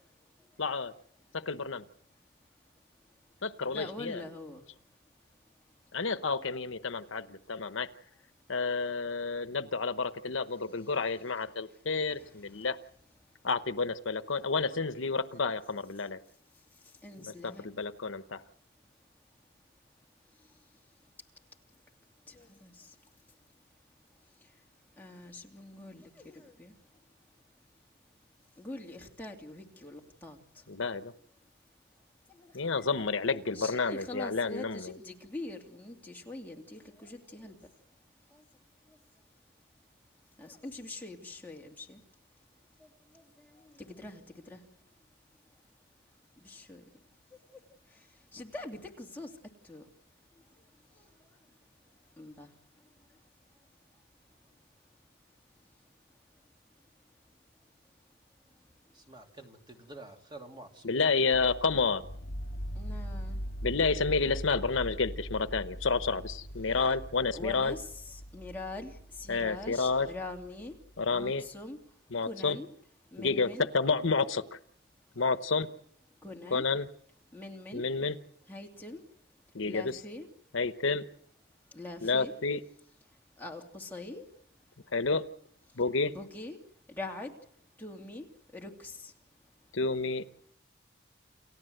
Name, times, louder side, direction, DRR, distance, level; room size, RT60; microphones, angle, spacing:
voice 1, 0.6-0.9 1.3-1.9 3.4-4.2 5.9-7.9 8.5-12.8 13.4-16.2 17.2-18.4 30.7-31.1 32.5-34.9 60.8-62.0 63.6-67.7 69.3-70.1 71.0-71.4 72.1-72.6 73.2-74.6 75.2-75.7 76.5-76.9 77.7-78.2 79.5-80.0 80.5-81.0 82.0-82.6 84.9-85.2 85.8-86.1 89.7-90.2, left 4 dB, 75° left, 11 dB, 1.0 m, -30 dB
voice 2, 3.7-4.7 12.1-12.3 16.5-17.7 20.4-20.6 22.3-23.0 24.4-24.5 25.0-26.7 28.6-30.7 32.3-32.7 33.0-33.1 33.5-37.7 38.3-38.4 38.9-39.0 40.4-42.0 42.8-44.7 46.4-46.8 47.3-49.4 49.6-49.9 50.3-50.5 50.9-51.4 52.2-53.2 62.7-63.4 67.3-70.8 71.1-72.7 73.1-73.7 76.2-76.7 77.3-77.9 78.5-79.0 79.6-80.3 81.7-82.3 83.1-84.3 85.7-85.8 86.1-86.6 86.9-87.4 87.8-89.1, left 2 dB, 10° left, -1 dB, 2.7 m, -44 dB
voice 3, 58.9-61.1, right 2 dB, 20° right, 3 dB, 2.6 m, -49 dB
sound 1, 61.3-71.1, equal, 55° left, 3.5 m, -41 dB
29.5 x 15.5 x 7.9 m, 0.69 s
head